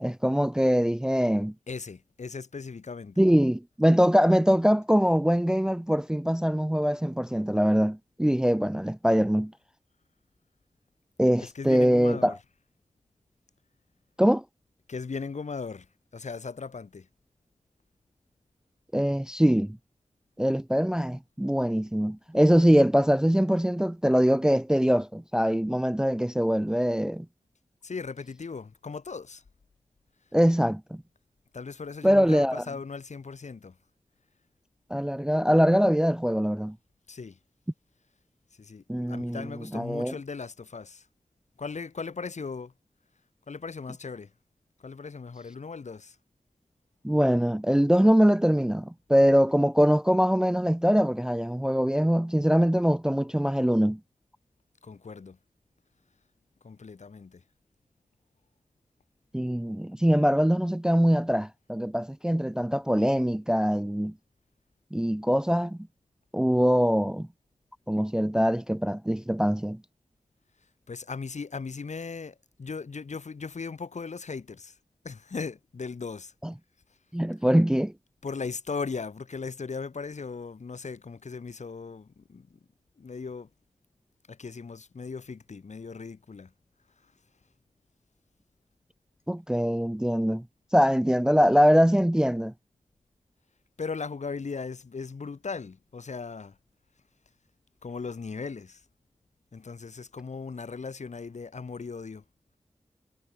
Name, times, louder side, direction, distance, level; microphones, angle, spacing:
voice 1, 0.0-1.5 3.2-9.5 11.2-12.4 14.2-14.4 18.9-19.8 20.4-27.3 30.3-30.8 32.0-32.6 34.9-36.8 38.9-39.5 39.7-40.1 47.0-54.0 59.3-64.1 64.9-65.8 66.3-67.3 67.9-69.8 76.4-76.5 77.1-77.9 89.3-90.4 90.7-92.5, equal, 5° right, 0.4 m, -23 dB
voice 2, 1.7-3.2 11.4-12.3 14.9-15.9 16.1-17.1 27.8-29.4 31.5-33.8 37.1-37.4 38.6-41.1 41.6-42.7 43.5-44.3 44.8-46.2 54.8-55.4 56.6-57.4 70.9-74.8 75.0-76.3 78.2-82.6 83.0-83.5 84.3-86.5 93.8-96.6 97.8-98.8 99.5-102.2, left 4 dB, 75° left, 7.7 m, -38 dB
cardioid pair, 55°, 12 cm